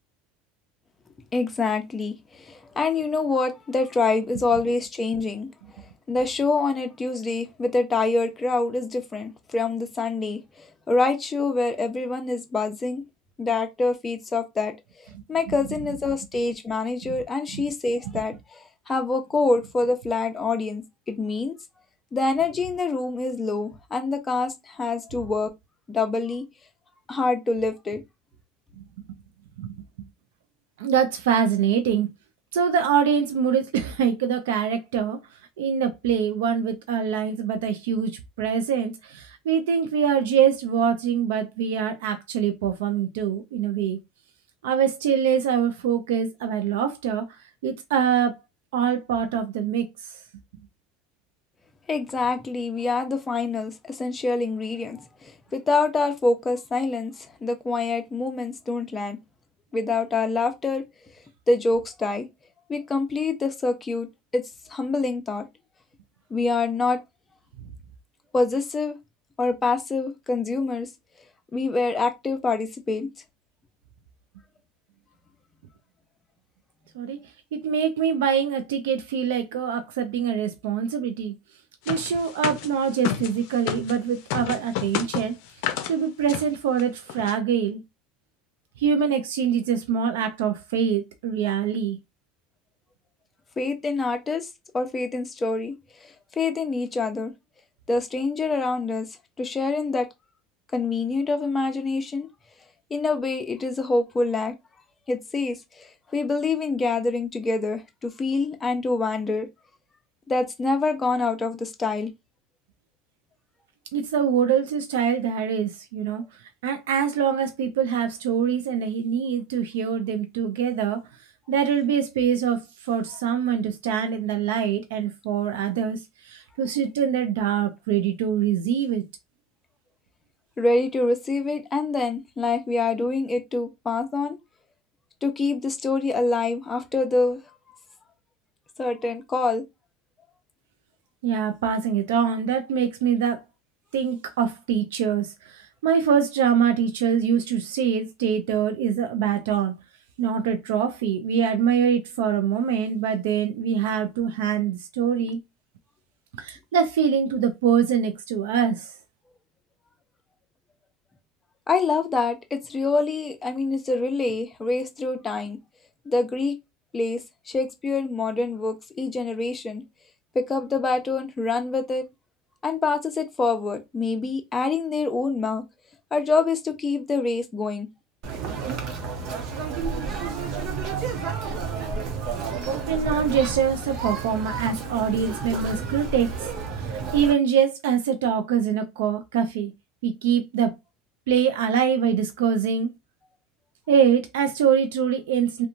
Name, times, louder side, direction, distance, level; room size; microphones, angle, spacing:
voice 1, 1.3-13.0 13.4-21.5 22.1-25.5 25.9-26.4 27.1-28.0 51.9-59.2 59.7-60.8 61.5-62.3 62.7-64.1 64.3-64.4 64.7-65.4 66.3-67.0 68.3-68.9 69.4-70.9 71.5-73.1 93.6-94.5 94.7-95.7 96.0-97.3 97.9-99.1 99.4-100.1 100.7-102.3 102.9-104.5 105.1-109.5 110.3-112.1 130.6-134.4 135.2-137.4 138.8-139.6 161.7-165.6 166.1-166.5 166.9-167.2 167.5-169.8 170.3-172.0 172.6-175.6 176.1-177.9 180.1-180.2, left 3 dB, 20° left, 0.7 m, -26 dB
voice 2, 30.8-32.1 32.5-35.2 35.6-44.0 44.6-47.3 47.6-48.3 48.7-49.9 76.9-77.2 77.5-81.3 81.9-85.4 85.9-87.8 88.8-92.0 113.9-116.2 116.6-121.0 121.5-129.0 141.2-143.4 143.9-149.7 150.2-155.4 156.4-158.9 182.9-186.5 187.1-189.7 190.0-190.7 191.3-192.9 193.9-195.7, right 8 dB, 90° right, 0.4 m, -24 dB
sound 1, 81.9-84.0 84.3-85.9 86.3-86.5 86.8-86.9 87.1-87.3, left 10 dB, 75° left, 0.5 m, -30 dB
Conversation, 178.2-187.3, right 5 dB, 60° right, 0.8 m, -31 dB
2.8 x 2.2 x 2.5 m
supercardioid pair, 110°, 0 cm